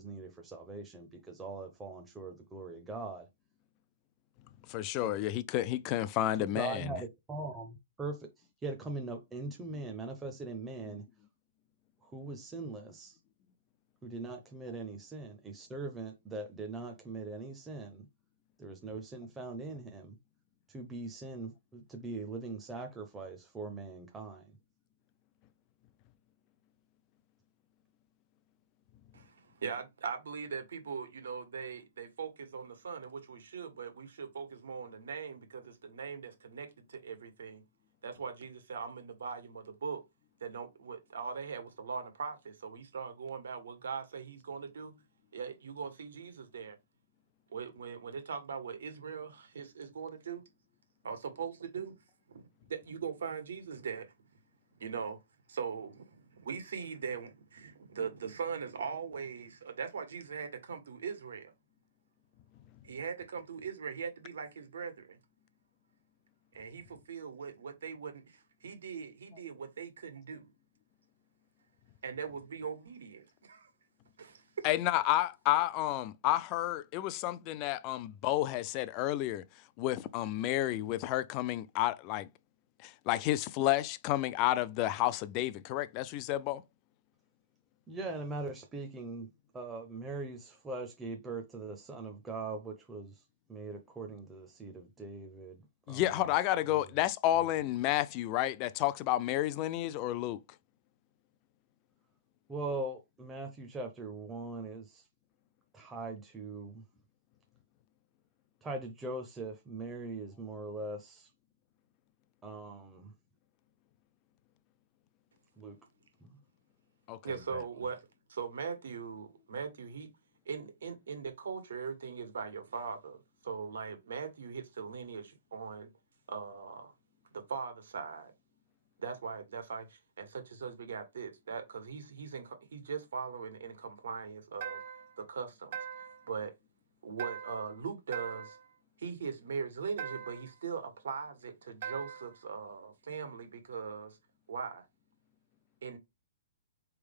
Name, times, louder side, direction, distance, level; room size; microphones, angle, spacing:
voice 1, 0.0-3.3 5.0-5.1 6.4-8.3 8.6-11.0 12.0-13.2 14.0-18.1 18.6-20.2 20.7-24.6 87.9-89.3 89.5-93.2 93.5-95.6 95.9-96.1 96.7-96.9 102.5-105.0 105.7-106.8 108.6-111.3 112.4-113.1 115.6-115.8 116.2-116.4, right 3 dB, 10° right, 0.6 m, -41 dB
voice 2, 4.7-6.9 74.6-79.4 79.8-82.3 82.8-86.6 95.9-100.4 117.1-117.2, left 14 dB, 30° left, 0.4 m, -31 dB
voice 3, 29.1-37.6 38.0-40.0 40.4-44.9 45.3-46.8 47.5-50.4 51.0-52.0 52.3-54.1 54.8-55.2 55.5-61.5 62.8-65.2 66.5-70.5 72.0-73.7 74.2-74.4 117.2-120.1 120.4-125.9 126.3-126.9 127.3-128.3 129.0-134.8 135.2-135.8 136.2-136.5 137.0-138.6 139.0-144.2 144.5-144.8 145.8-146.0, right 6 dB, 85° right, 1.6 m, -40 dB
sound 1, 134.6-135.2 135.7-136.3 137.2-137.7 138.1-138.7 140.0-140.5 141.8-142.4, right 8 dB, 55° right, 1.3 m, -41 dB
4.2 x 3.4 x 3.6 m
hypercardioid pair, 155°, 0 cm